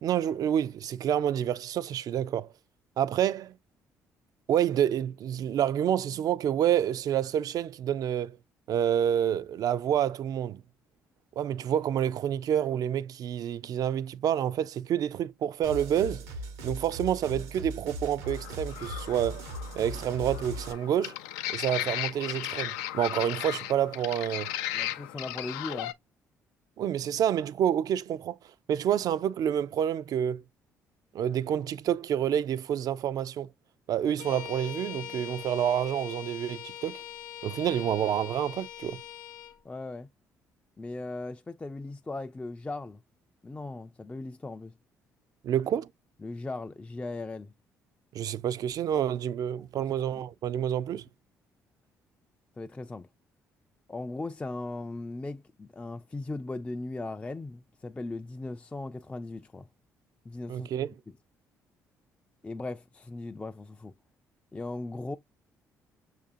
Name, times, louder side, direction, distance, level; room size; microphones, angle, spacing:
voice 1, 0.0-2.5 3.0-3.5 4.5-8.4 8.7-10.6 11.4-16.3 16.6-19.4 19.8-21.1 21.5-24.5 26.8-28.4 28.7-30.4 31.1-33.5 33.9-37.0 37.4-39.0 45.4-45.9 48.1-51.0 60.5-60.9, right 10 dB, 60° right, 0.4 m, -28 dB
sound 1, 15.6-20.7, right 1 dB, 90° right, 0.9 m, -39 dB
sound 2, 18.2-25.9, left 13 dB, 90° left, 0.4 m, -36 dB
voice 2, 24.7-25.9 39.6-40.1 40.8-43.0 43.4-44.8 46.2-47.5 49.8-50.2 52.6-53.1 53.9-59.7 60.3-60.7 62.4-63.9 64.5-65.2, left 2 dB, 15° left, 0.3 m, -38 dB
Bowed string instrument, 34.2-39.6, left 12 dB, 65° left, 0.8 m, -42 dB
6.4 x 2.5 x 2.5 m
supercardioid pair, 60°, 7 cm